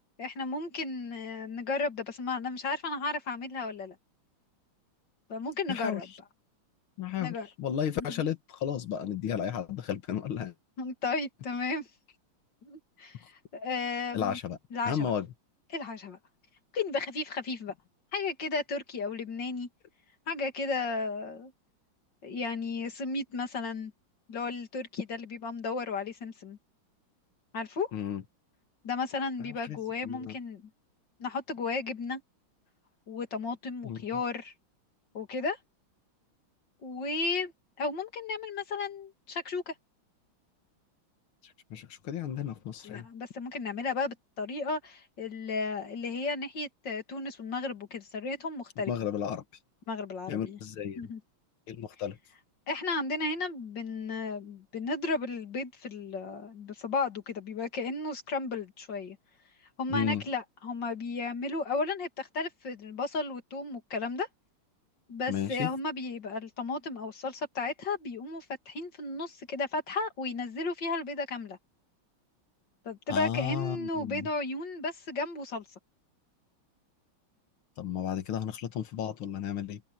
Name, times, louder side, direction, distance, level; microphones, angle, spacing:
voice 1, 0.2-3.9 5.3-6.1 7.2-7.5 8.0-8.1 10.8-11.9 12.6-13.2 13.5-14.4 14.7-15.1 15.7-16.2 16.7-17.7 18.1-19.7 20.3-21.5 22.2-23.9 24.3-26.6 27.5-27.9 28.8-30.6 31.2-32.2 33.1-34.5 35.1-35.6 36.8-37.5 37.8-39.7 42.8-48.9 49.9-50.6 51.0-51.2 52.7-59.2 59.8-64.3 65.1-71.6 72.8-75.6, left 3 dB, 60° left, 3.1 m, -34 dB
voice 2, 5.7-6.0 7.0-10.5 14.1-14.6 14.9-15.3 27.9-28.2 29.4-29.8 30.0-30.3 33.8-34.0 41.4-43.1 48.9-49.4 50.3-51.1 51.7-52.2 59.9-60.2 65.3-65.7 73.1-74.3 77.8-79.8, left 9 dB, 85° left, 2.3 m, -33 dB
omnidirectional pair, 2.2 m